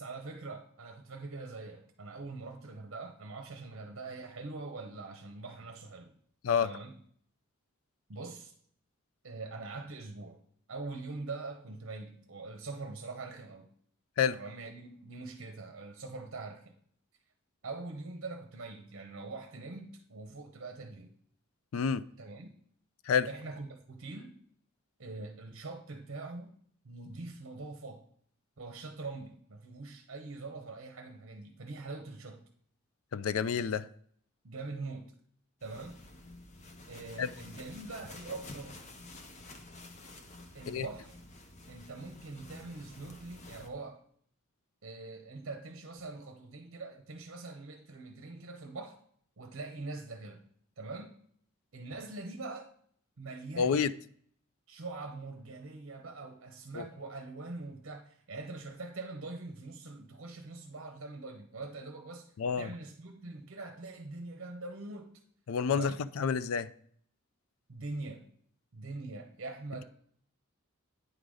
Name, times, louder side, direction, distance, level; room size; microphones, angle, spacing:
voice 1, 0.0-6.1 6.6-7.0 8.1-8.5 9.2-10.4 10.7-13.7 14.3-16.8 17.6-21.1 22.2-22.6 23.3-24.4 25.0-26.5 26.8-28.1 28.6-32.5 34.4-35.1 35.6-36.0 36.9-38.8 40.5-41.2 41.7-44.0 44.8-49.0 49.4-50.4 50.8-51.2 51.7-52.7 53.2-53.9 54.7-62.3 62.6-65.2 65.7-66.0 67.7-68.3 68.7-69.8, right 3 dB, 60° right, 0.7 m, -43 dB
voice 2, 21.7-22.0 23.1-23.3 33.1-33.9 37.2-37.3 40.7-40.8 53.6-53.9 56.7-56.9 62.4-62.7 65.5-66.7, left 6 dB, 75° left, 0.4 m, -29 dB
sound 1, 35.6-43.7, left 2 dB, 35° left, 0.7 m, -50 dB
9.1 x 3.9 x 4.8 m
head